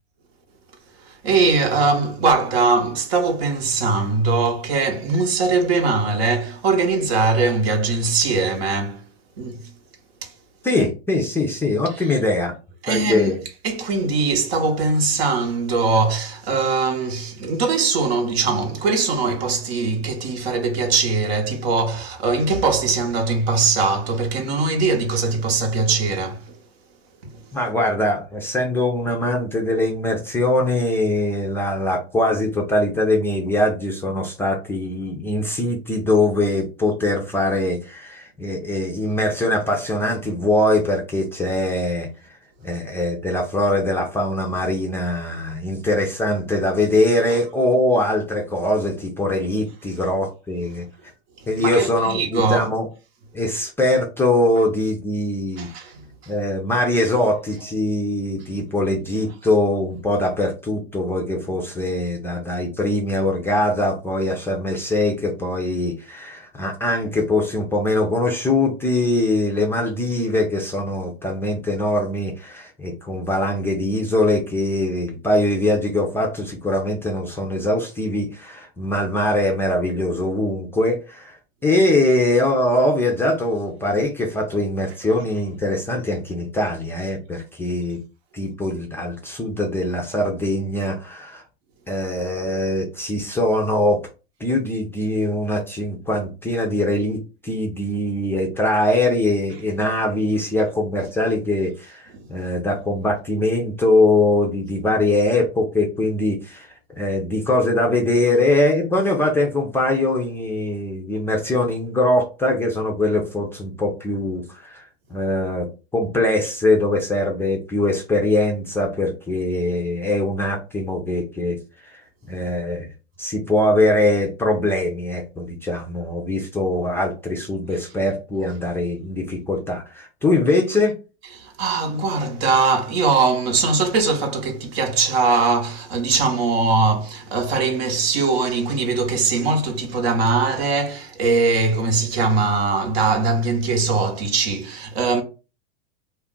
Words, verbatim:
E ehm, guarda, stavo pensando che non sarebbe male organizzare un viaggio insieme. Sì, sì, sì, sì, ottima idea, E, perché e quindi stavo pensando, ehm, dove sono, diciamo, quali sono i posti che ti farebbe piacere? Tipo, eh, in che posti sei andato in passato? Perché non ho idea di cosa ti possa piacere. Ma guarda, essendo un amante delle immersioni, la, la quasi totalità dei miei viaggi sono stati in siti dove poter fare eh, eh, immersioni appassionanti, vuoi perché c'è eh, eh, della flora e della fauna marina interessante da vedere o altre cose tipo relitti, grotte. Quindi Ma io che sono, figo! diciamo, esperto di, di eh, mari esotici, tipo l'Egitto, un po' dappertutto, vuoi che fosse da- dai primi a Hurghada, poi a Sharm el Sheikh, poi a- anche posti un po' meno conosciuti, le Maldive che sono talmente enormi e con valanghe di isole che il paio di viaggi che ho fatto sicuramente non sono esaustivi, ma il mare è meraviglioso ovunque. E ho, ho viaggiato parecchio, ho fatto immersioni interessanti anche in Italia, eh, perché tipo il- al sud della Sardegna eh, ci sono più di, di una cinquantina di relitti di- eh, tra aerei e, e navi, sia commerciali che eh, da combattimento di, di varie epoche, quindi eh, di cose da vedere. E poi ne ho fatte anche un paio in- di immersioni in grotta, che sono quelle forse un po' più eh, complesse, dove serve più esperienza perché è un attimo che, che, eh, si può avere problemi, ecco, diciamo. Ho visto altri subesperti andare in difficoltà. Tu invece? Ah, guarda, io mm, sono sorpreso dal fatto che ti piaccia, eh, diciamo, eh, fare immersioni, quindi vedo che sei molto tipo da mare e come si chiama, da, da ambienti esotici. Ehm,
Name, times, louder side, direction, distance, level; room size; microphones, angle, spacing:
voice 1, 1.0-9.0 9.4-9.7 10.2-10.3 12.8-13.3 13.6-26.6 27.2-27.3 51.6-52.7 55.6-56.3 102.1-102.3 131.3-145.2, right 4 dB, 80° right, 0.9 m, -21 dB
voice 2, 10.6-12.5 12.9-13.4 27.5-42.1 42.6-50.8 51.5-52.9 53.3-55.7 56.3-81.4 81.6-88.0 88.3-91.4 91.9-94.0 94.4-106.7 107.0-115.7 115.9-121.6 121.8-122.0 122.3-122.9 123.2-130.9, left 1 dB, 10° left, 0.3 m, -22 dB
2.3 x 2.1 x 3.7 m
hypercardioid pair, 120°, 31 cm